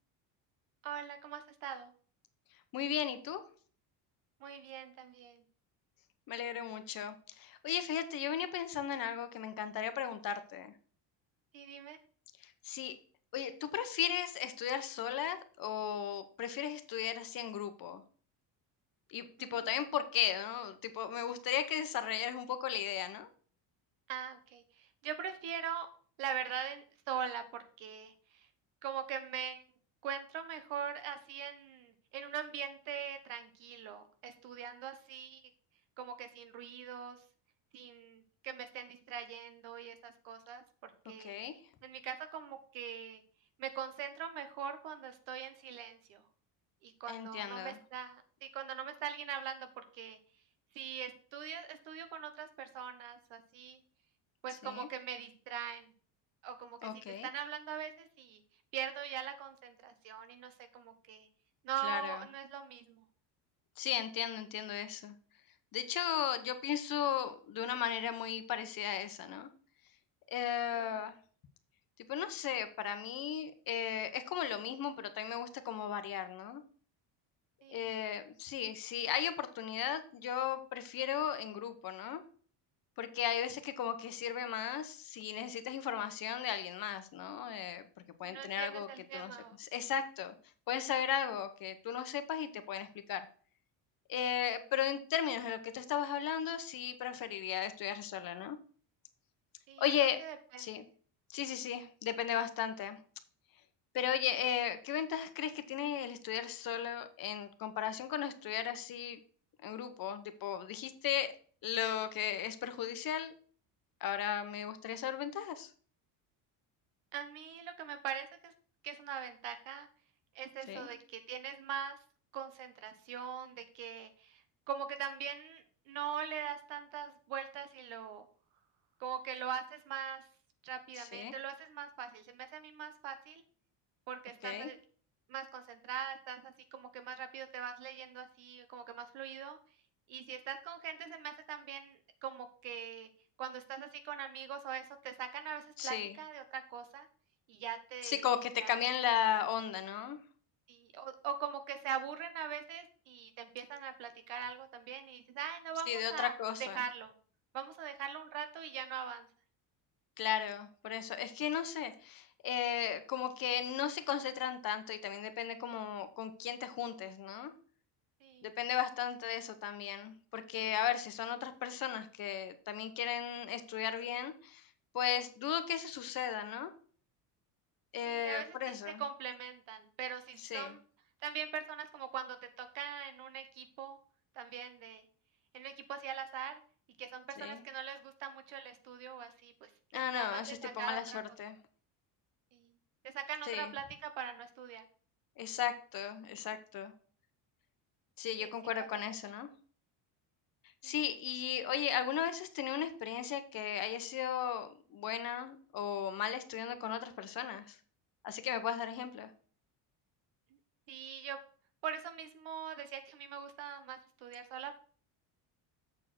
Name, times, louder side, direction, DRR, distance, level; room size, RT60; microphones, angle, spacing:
voice 1, 0.8-1.9 4.4-5.4 11.5-12.0 19.4-19.7 24.1-25.9 26.2-28.5 28.8-29.6 30.0-35.4 36.0-37.2 37.7-41.3 41.8-43.2 43.6-46.2 46.8-50.2 50.7-53.8 54.4-55.9 56.4-58.4 58.7-61.3 61.6-63.0 70.7-71.0 77.6-77.9 88.2-89.6 99.7-99.9 100.2-100.8 117.1-118.5 118.8-119.9 120.3-122.0 122.3-124.4 124.7-128.3 129.0-130.2 130.6-133.4 134.1-134.8 135.3-139.6 140.1-143.1 143.4-147.1 147.5-148.3 148.6-148.7 150.7-156.3 156.6-157.1 157.5-159.3 168.2-168.5 178.0-180.8 181.2-184.0 184.3-185.0 185.5-186.6 187.0-191.0 192.5-192.7 193.0-194.8 198.4-198.5 198.8-198.9 200.8-200.9 210.9-211.4 211.8-214.8, right 8 dB, 70° right, 10 dB, 1.4 m, -42 dB
voice 2, 2.7-3.4 6.3-10.7 12.4-13.0 13.3-18.0 19.1-23.3 41.2-41.5 47.1-47.8 54.6-54.9 56.8-57.3 61.8-62.2 63.8-65.1 65.7-69.5 70.3-71.1 72.1-76.6 77.7-82.2 83.0-87.8 88.2-88.9 89.1-90.3 90.7-93.3 94.1-98.6 99.8-100.2 100.6-100.8 101.3-103.0 103.9-109.2 109.6-111.3 111.6-113.3 114.0-115.7 120.7-120.9 131.0-131.3 134.4-134.7 145.8-146.2 148.0-150.2 155.9-156.8 160.2-167.5 168.4-174.7 174.9-176.7 177.9-179.0 180.5-180.7 187.4-187.6 189.9-191.6 193.5-193.7 195.4-196.9 198.2-199.5 200.8-207.8 208.2-209.3, left 10 dB, 50° left, 10 dB, 1.0 m, -36 dB
7.6 x 4.5 x 5.9 m, 0.43 s
cardioid pair, 120°, 46 cm